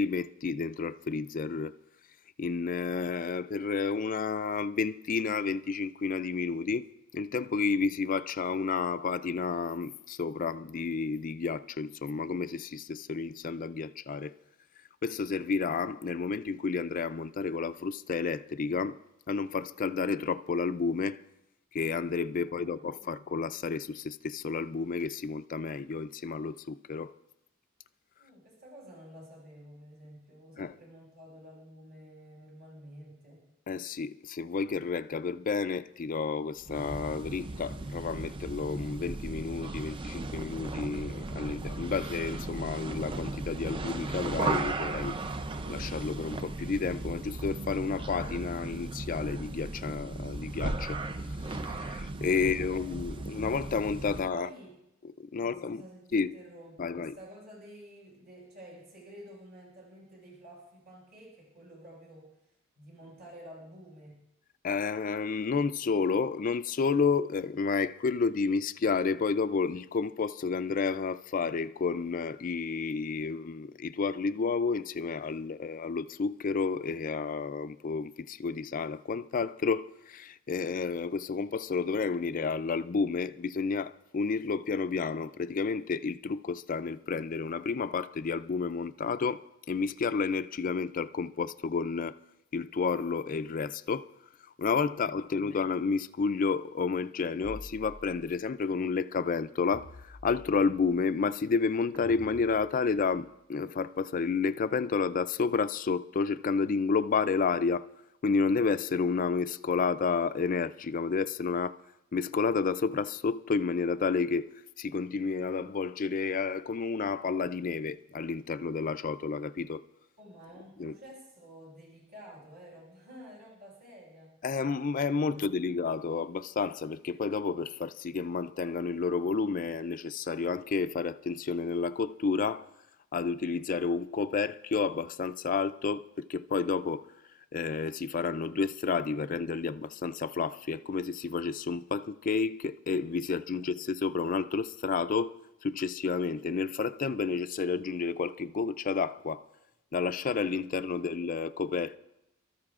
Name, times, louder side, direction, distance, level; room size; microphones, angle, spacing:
voice 1, 0.0-1.7 2.4-6.9 7.1-14.3 15.0-19.0 19.3-21.2 21.7-27.1 30.6-30.7 33.7-45.1 45.7-51.0 51.5-54.5 55.2-55.8 56.1-56.4 56.8-57.2 64.6-92.2 92.5-94.1 94.6-107.9 108.2-111.8 112.1-114.5 114.8-119.8 120.8-120.9 124.4-132.7 133.1-137.1 137.5-145.4 145.6-149.4 149.9-152.0, left 5 dB, 40° left, 0.4 m, -31 dB
voice 2, 22.4-23.3 28.2-33.4 52.4-53.4 54.1-54.7 55.4-64.1 95.0-95.6 120.2-124.3 125.3-125.8 143.6-143.8 150.9-151.2, equal, 50° right, 6.0 m, -51 dB
sound 1, 36.6-54.4, right 2 dB, 25° right, 0.5 m, -36 dB
sound 2, 97.4-98.5 99.7-100.9 101.9-103.2, left 1 dB, 85° right, 3.1 m, -49 dB
29.5 x 13.5 x 2.4 m
head